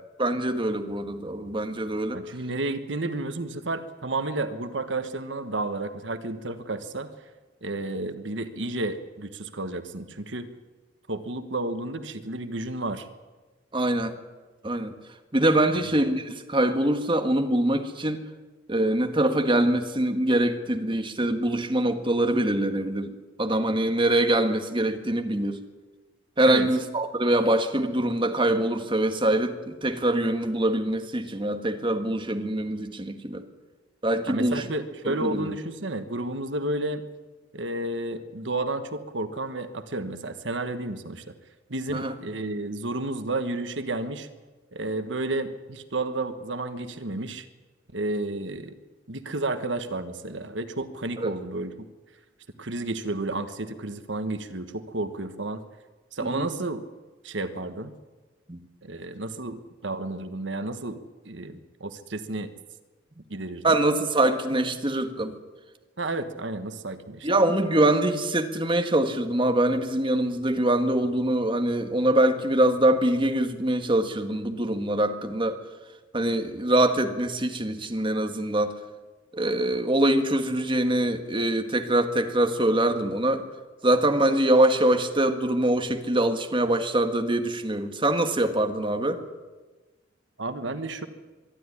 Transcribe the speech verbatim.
Bence de öyle bu arada abi. Bence de öyle. Çünkü nereye gittiğini de bilmiyorsun. Bu sefer tamamıyla grup arkadaşlarından dağılarak herkes bir tarafa kaçsa e, bir de iyice güçsüz kalacaksın. Çünkü toplulukla olduğunda bir şekilde bir gücün var. Aynen. Aynen. Bir de bence şey birisi kaybolursa onu bulmak için e, ne tarafa gelmesinin gerektirdiği işte buluşma noktaları belirlenebilir. Adam hani nereye gelmesi gerektiğini bilir. Herhangi bir Evet. saldırı veya başka bir durumda kaybolursa vesaire tekrar yönünü bulabilmesi için veya tekrar buluşabilmemiz için ekibe. Ya Belki mesela buluşma şöyle, şöyle olduğunu olabilir. düşünsene. Grubumuzda böyle e, doğadan çok korkan ve atıyorum mesela senaryo değil mi sonuçta? Bizim Aha. e, zorumuzla yürüyüşe gelmiş e, böyle hiç doğada da zaman geçirmemiş e, bir kız arkadaş var mesela ve çok panik Evet. oldu böyle çok işte kriz geçiriyor böyle anksiyete krizi falan geçiriyor çok korkuyor falan. Hı Mesela ona hı. nasıl şey yapardın? E, nasıl davranırdın veya nasıl e, o stresini Ben giderirdin? nasıl sakinleştirirdim? Ha evet aynen nasıl Ya sakinleştirirdim? onu güvende hissettirmeye çalışırdım abi. Hani bizim yanımızda güvende olduğunu hani ona belki biraz daha bilge gözükmeye çalışırdım bu durumlar hakkında. Hani rahat etmesi için içinde en azından. Ee, olayın çözüleceğini e, tekrar tekrar söylerdim ona. Zaten bence yavaş yavaş da duruma o şekilde alışmaya başlardı diye düşünüyorum. Sen nasıl yapardın abi? Abi ben de şu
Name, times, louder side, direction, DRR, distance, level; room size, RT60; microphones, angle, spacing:
voice 1, 0.2-2.2 13.7-14.1 14.6-14.9 15.3-18.2 18.7-23.1 23.4-25.6 26.4-33.4 34.0-34.6 35.0-35.5 41.9-42.1 51.2-51.3 56.2-56.5 58.5-58.6 63.6-65.3 67.2-75.6 76.1-78.7 79.3-83.4 83.8-89.2, right 1 dB, 25° right, 6 dB, 1.7 m, -24 dB
voice 2, 2.1-7.1 7.6-10.5 11.1-13.1 15.7-15.8 26.4-26.7 34.3-37.0 37.5-41.2 41.7-44.3 44.7-47.5 47.9-48.7 49.1-51.9 52.6-55.6 56.1-56.8 57.2-57.9 58.8-62.5 63.3-63.7 66.0-67.3 90.4-91.1, right 2 dB, 65° right, 10 dB, 1.4 m, -31 dB
23.5 x 12.0 x 9.9 m, 1.3 s
head